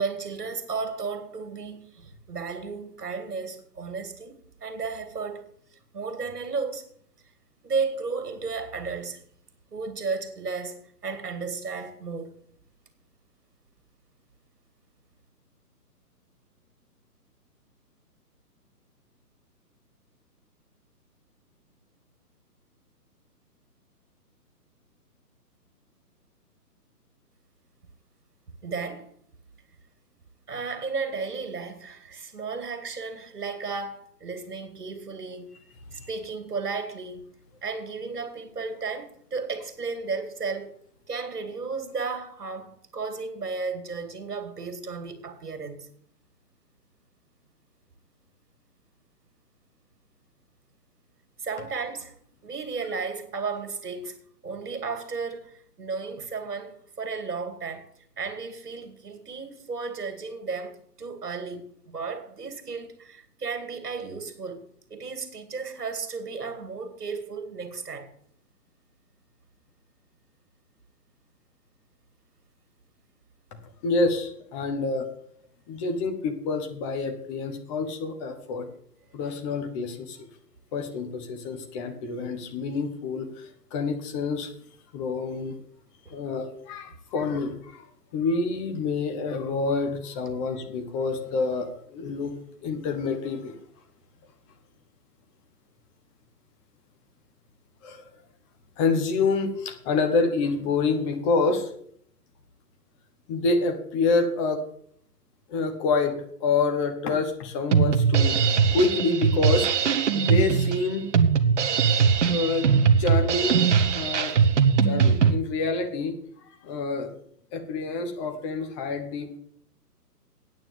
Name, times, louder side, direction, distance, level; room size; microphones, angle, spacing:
voice 1, 0.0-5.4 5.9-6.9 7.6-9.2 9.7-12.3 28.6-29.1 30.5-35.5 35.9-37.3 37.6-40.7 41.1-45.9 51.4-52.1 52.4-54.2 54.4-57.9 58.2-68.1 86.1-86.2, right 4 dB, 70° right, 2.4 m, -34 dB
voice 2, 73.8-75.1 75.7-78.7 79.1-80.3 80.7-84.5 84.9-85.5 86.1-87.8 88.1-92.3 92.6-93.5 97.8-98.1 98.8-101.7 103.3-104.6 105.5-111.1 112.2-112.7 113.0-114.3 114.8-116.2 116.5-117.1 117.5-119.3, left 3 dB, 20° left, 1.3 m, -27 dB
Drum kit, 107.7-115.3, right 6 dB, 45° right, 1.1 m, -21 dB
9.1 x 8.9 x 7.6 m
figure-of-eight pair, 135°, 48 cm